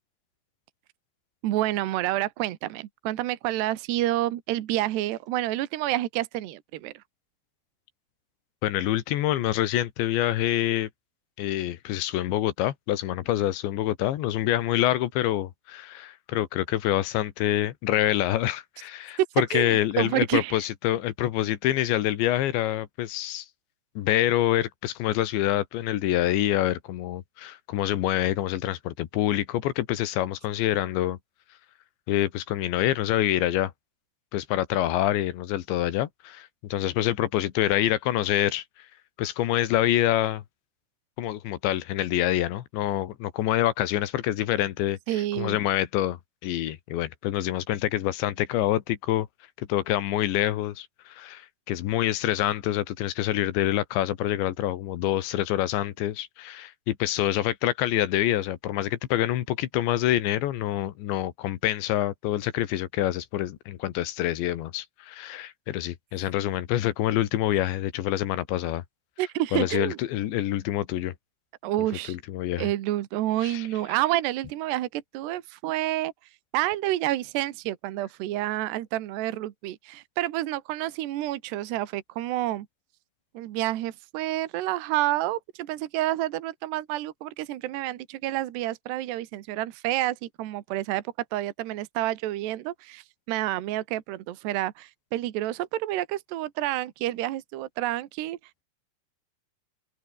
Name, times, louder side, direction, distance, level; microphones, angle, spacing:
voice 1, 1.4-7.0 19.5-20.6 45.1-45.6 69.2-70.0 71.6-72.2 72.6-76.1 76.5-82.7 83.3-91.0 91.3-98.4, right 15 dB, 75° right, 3.4 m, -29 dB
voice 2, 8.6-10.9 11.4-23.5 24.0-31.2 32.1-33.7 34.3-38.6 39.2-40.4 41.2-45.0 45.4-49.3 49.6-68.8 69.5-71.1 72.1-72.7 73.4-73.6, left 13 dB, 80° left, 3.8 m, -26 dB
omnidirectional pair, 5.1 m